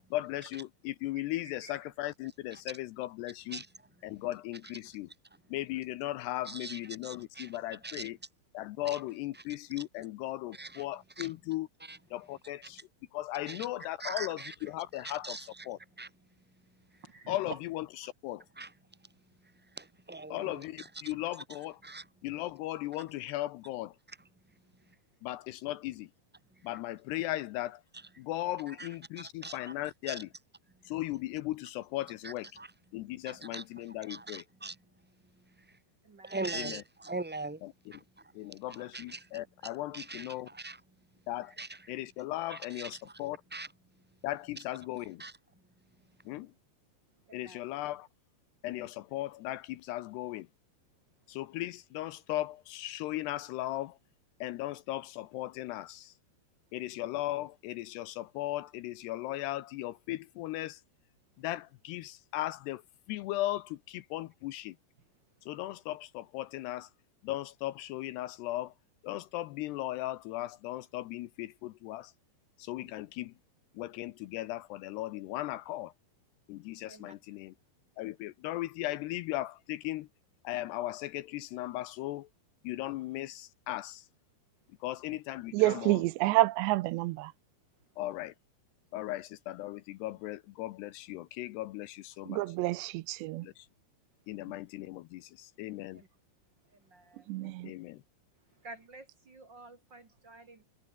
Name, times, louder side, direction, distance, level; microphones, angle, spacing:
voice 1, 0.1-3.6 4.0-5.1 5.5-8.2 8.5-11.7 12.1-12.8 13.1-15.4 15.7-15.8 17.3-18.4 20.3-21.8 22.2-23.9 25.2-26.1 26.6-27.8 28.2-30.3 30.9-32.5 32.9-34.4 36.5-36.8 38.4-40.5 41.3-41.5 41.9-43.4 44.2-45.2 46.3-46.5 47.3-48.1 48.6-50.5 51.3-54.0 54.4-56.1 56.7-60.8 61.4-62.8 63.1-64.7 65.5-66.9 67.2-68.7 69.0-72.1 72.6-73.3 73.8-75.9 76.5-77.5 78.0-80.1 80.4-82.3 82.6-84.0 84.8-86.0 88.0-88.3 88.9-92.4 93.4-93.7 94.3-96.0 97.4-98.0, left 16 dB, 80° left, 2.6 m, -37 dB
voice 2, 1.1-1.8 17.0-17.6 36.0-36.5 47.3-47.6 76.8-77.2 95.9-96.1 96.6-97.7 98.5-100.6, right 2 dB, 35° right, 2.2 m, -50 dB
voice 3, 3.5-3.9 6.4-8.1 8.8-9.0 9.3-9.4 9.8-9.9 10.5-10.9 11.1-11.3 11.8-12.0 12.6-12.8 13.5-13.7 14.0-14.5 14.9-15.7 16.0-16.1 16.9-17.0 18.5-18.7 19.0-19.1 19.4-21.1 21.5-22.1 24.1-24.2 26.5-26.7 27.9-28.2 28.7-29.7 30.0-30.2 32.2-32.7 33.2-34.8 35.5-35.8 36.2-37.6 37.9-40.8 41.6-41.9 42.5-43.2 43.5-43.7 45.2-45.4, right 3 dB, 5° right, 1.8 m, -43 dB
voice 4, 85.5-87.3 92.3-93.5 97.3-97.7, right 18 dB, 80° right, 2.8 m, -28 dB
omnidirectional pair, 5.2 m